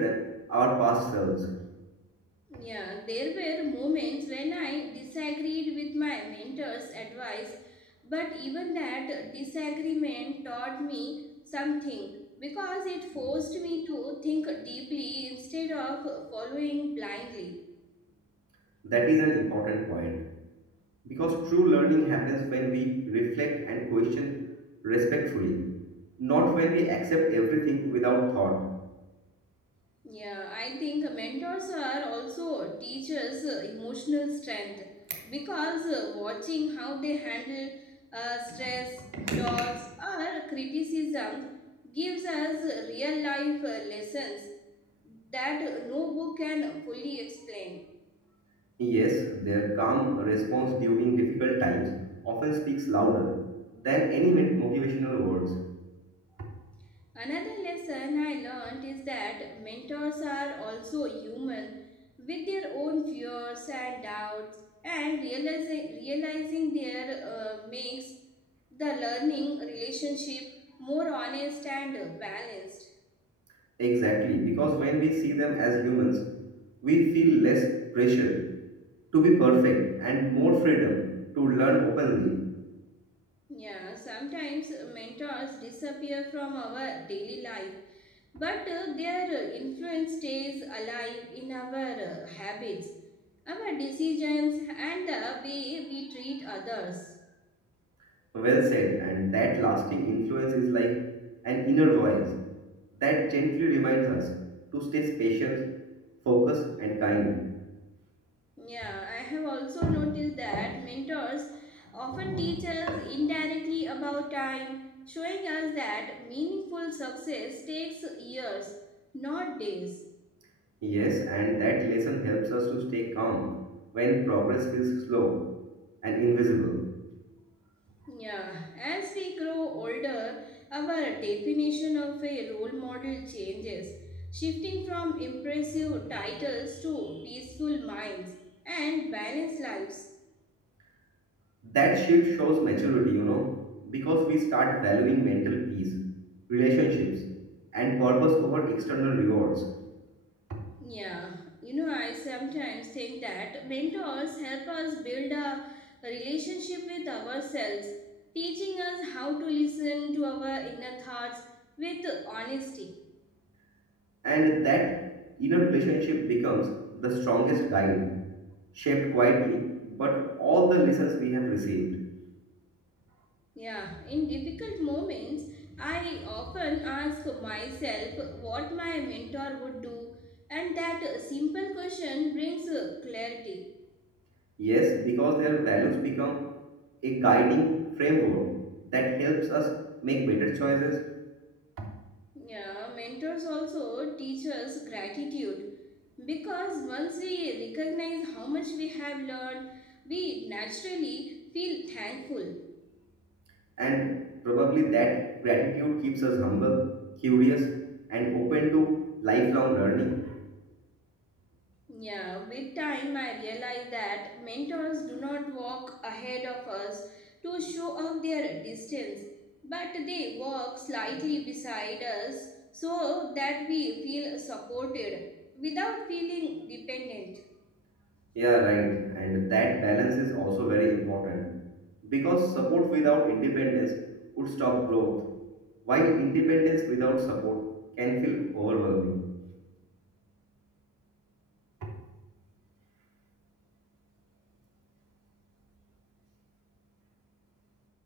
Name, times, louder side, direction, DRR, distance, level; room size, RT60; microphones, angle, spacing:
voice 1, 0.0-1.5 18.8-20.2 21.1-24.4 24.8-25.7 26.2-28.7 39.3-39.4 48.8-52.0 52.2-53.4 53.8-55.6 73.8-76.3 76.8-78.5 79.1-81.1 81.4-82.4 98.3-101.1 101.4-102.4 103.0-104.3 104.7-105.6 106.3-107.5 109.8-109.9 112.1-112.4 120.8-123.5 123.9-125.4 126.0-126.8 141.7-143.5 143.8-146.0 146.5-147.2 147.7-149.7 164.2-165.0 165.4-168.1 168.8-172.0 184.6-186.5 187.0-188.6 188.9-191.1 203.8-204.2 204.4-206.9 207.2-207.8 208.1-210.3 228.4-231.5 232.0-234.0 234.4-235.3 235.9-237.7 238.0-239.2, right 2 dB, 70° right, -2 dB, 3.3 m, -25 dB
voice 2, 2.5-11.2 11.5-17.6 30.0-34.9 35.2-41.5 41.8-44.5 45.0-47.8 57.1-61.8 62.2-64.6 64.8-68.1 68.7-70.5 70.8-72.8 83.5-92.9 93.5-97.1 108.6-118.8 119.1-120.0 128.1-138.3 138.7-140.1 150.8-157.9 158.4-161.4 161.8-162.9 173.6-180.2 180.5-183.7 192.4-195.7 196.2-202.6 211.9-219.2 219.6-222.5 222.7-225.3 225.5-227.4, left 1 dB, 5° left, 1 dB, 1.6 m, -34 dB
9.7 x 6.4 x 7.2 m, 1.0 s
cardioid pair, 105°, 33 cm